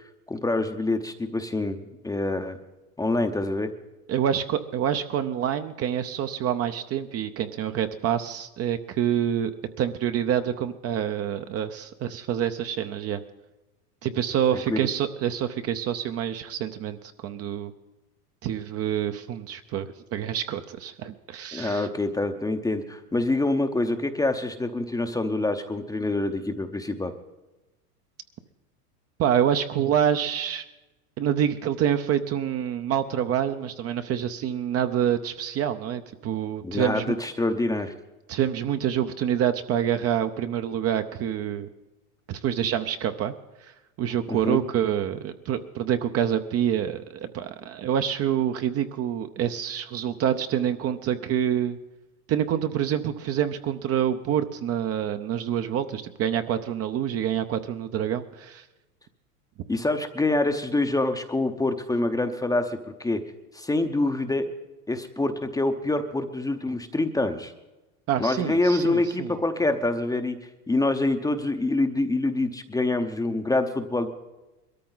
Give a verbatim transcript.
comprar os bilhetes tipo assim, eh, online, estás a ver? Eu acho que, eu acho que online, quem é sócio há mais tempo e quem tem o Red Pass é que tem prioridade a, com- a, a se a se fazer essas cenas, já. Tipo, eu só É por fiquei, isso. só, eu só fiquei sócio mais recentemente, quando tive fundos para pagar as contas. Ah, ok, tá, então entendo. Mas diga-me uma coisa, o que é que achas da continuação do Lage como treinador da equipa principal? Pá, eu acho que o Lage, eu não digo que ele tenha feito um mau trabalho, mas também não fez assim nada de especial, não é? Tipo, tivemos, Nada de extraordinário. tivemos muitas oportunidades para agarrar o primeiro lugar que, que depois deixámos escapar. O jogo com o Arouca, Uhum. per- perder com o Casa Pia, epá, eu acho ridículo esses resultados, tendo em conta que, tendo em conta, por exemplo, o que fizemos contra o Porto na- nas duas voltas, tipo ganhar quatro um na Luz e ganhar quatro um no Dragão. E sabes que ganhar esses dois jogos com o Porto foi uma grande falácia, porque, sem dúvida, esse Porto aqui é o pior Porto dos últimos trinta anos. Ah, Nós sim, ganhamos sim, uma equipa sim. qualquer, estás a ver? E, e nós aí todos iludi- iludidos que ganhamos um grande futebol.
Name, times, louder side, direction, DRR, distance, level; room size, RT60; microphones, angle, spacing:
voice 1, 0.3-1.8 2.0-2.6 3.0-3.7 14.5-14.9 21.5-27.1 36.6-37.9 44.3-44.6 59.7-63.2 63.5-64.5 64.9-67.5 68.2-70.4 70.7-74.1, left 2 dB, 10° left, 7 dB, 0.8 m, -26 dB
voice 2, 4.1-9.5 9.8-13.2 14.0-17.0 17.2-17.7 18.4-21.9 29.2-30.6 31.2-37.1 38.3-41.7 42.3-43.3 43.6-51.8 52.3-58.6 68.1-69.4, right 9 dB, 30° right, 8 dB, 0.7 m, -27 dB
21.5 x 13.5 x 4.0 m, 1.0 s
hypercardioid pair, 110°, 46 cm